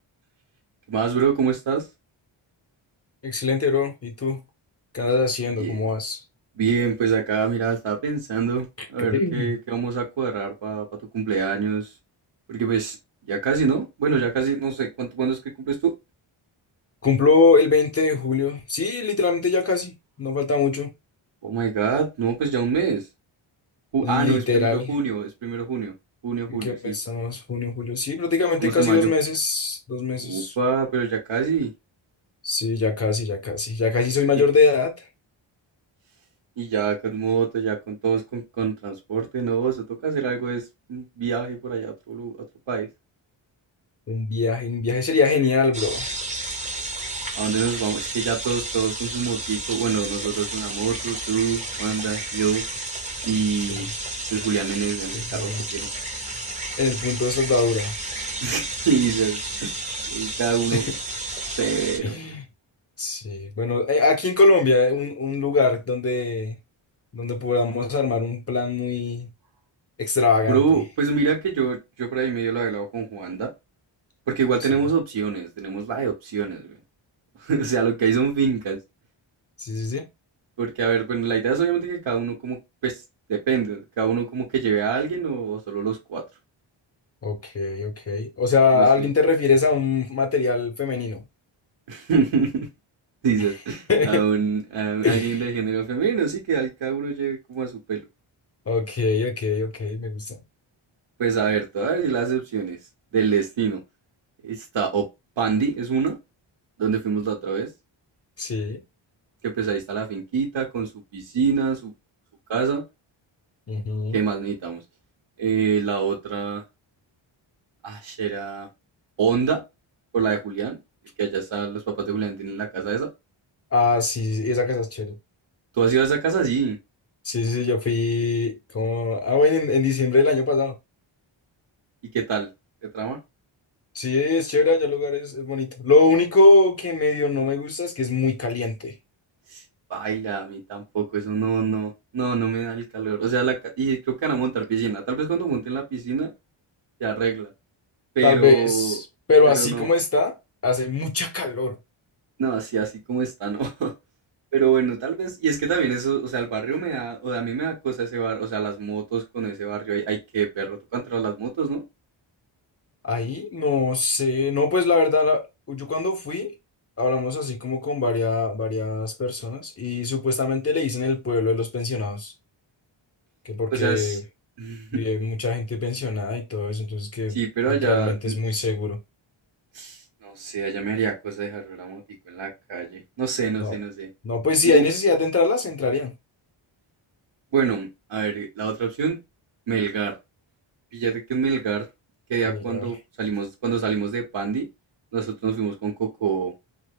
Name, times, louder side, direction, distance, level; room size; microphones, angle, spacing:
voice 1, 0.9-1.9 5.6-5.8 6.6-10.9 11.1-11.9 12.5-13.0 13.3-15.9 21.4-23.1 23.9-25.9 26.2-26.9 28.6-29.1 30.2-31.7 36.6-42.3 42.7-42.9 47.4-52.6 53.2-53.9 54.3-55.9 58.4-59.8 60.1-60.9 61.4-62.2 70.5-73.5 74.3-76.7 77.4-78.8 80.6-83.0 83.3-86.2 88.7-89.1 91.9-92.7 93.2-98.0 101.2-102.8 103.1-103.8 104.4-105.1 105.4-106.2 106.8-107.7 109.4-111.9 112.5-112.8 114.1-114.8 115.4-116.6 117.8-118.7 119.2-119.6 120.1-120.8 121.2-123.1 125.8-126.8 132.1-132.5 132.9-133.2 139.5-139.6 139.9-146.3 147.0-147.5 148.2-149.0 149.5-149.9 152.4-153.9 154.5-161.8 173.7-174.2 174.6-175.0 177.3-178.3 179.7-182.0 182.3-184.1 184.6-184.8 187.5-189.2 189.7-190.2 190.9-191.9 192.3-194.7 195.1-196.5, right 6 dB, 60° right, 0.9 m, -25 dB
voice 2, 3.2-4.4 4.9-6.2 9.1-9.6 17.0-20.9 24.0-24.9 26.5-30.5 32.4-35.0 44.1-46.1 55.1-55.6 56.8-57.9 60.7-60.8 62.0-62.4 63.0-66.6 67.1-69.3 70.0-70.6 74.7-74.8 79.6-80.1 87.2-91.2 93.9-94.2 95.0-95.5 98.7-100.4 108.4-108.8 113.7-114.2 123.7-125.1 127.2-130.8 133.9-138.9 148.2-150.3 150.6-151.8 163.0-166.5 167.0-172.3 173.5-174.2 175.0-177.4 177.8-179.0 183.6-183.8 184.2-186.1 192.5-192.8, left 3 dB, 30° left, 0.5 m, -22 dB
sound 1, 45.7-62.0, right 2 dB, 15° right, 0.6 m, -32 dB
3.1 x 2.1 x 3.4 m
wide cardioid pair, 150°, 49 cm